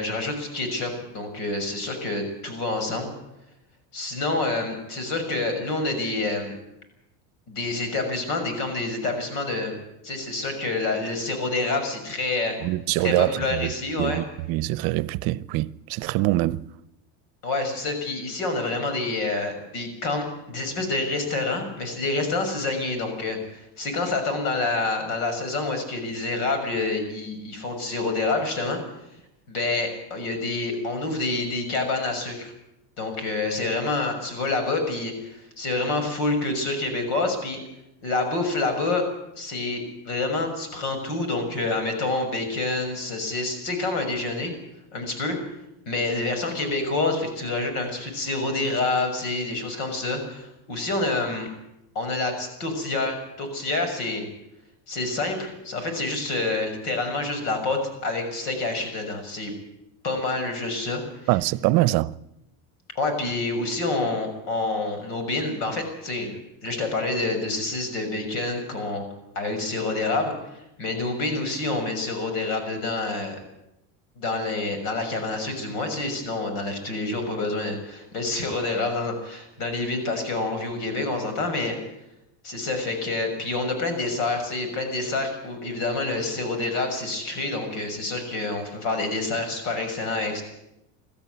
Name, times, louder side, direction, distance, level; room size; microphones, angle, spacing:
voice 1, 0.0-3.1 3.9-6.5 7.5-9.8 10.0-12.6 13.0-14.2 17.4-28.8 29.5-32.5 33.0-37.6 38.0-39.0 39.4-44.5 44.9-45.4 45.9-51.5 51.9-54.3 54.9-59.5 60.0-61.3 62.9-69.0 69.3-73.4 74.2-81.8 82.4-90.4, left 2 dB, 85° left, 6.4 m, -27 dB
voice 2, 12.6-13.7 14.0-16.7 61.3-62.2, right 18 dB, 50° right, 0.7 m, -24 dB
22.0 x 14.0 x 9.5 m
cardioid pair, 150°, 45 cm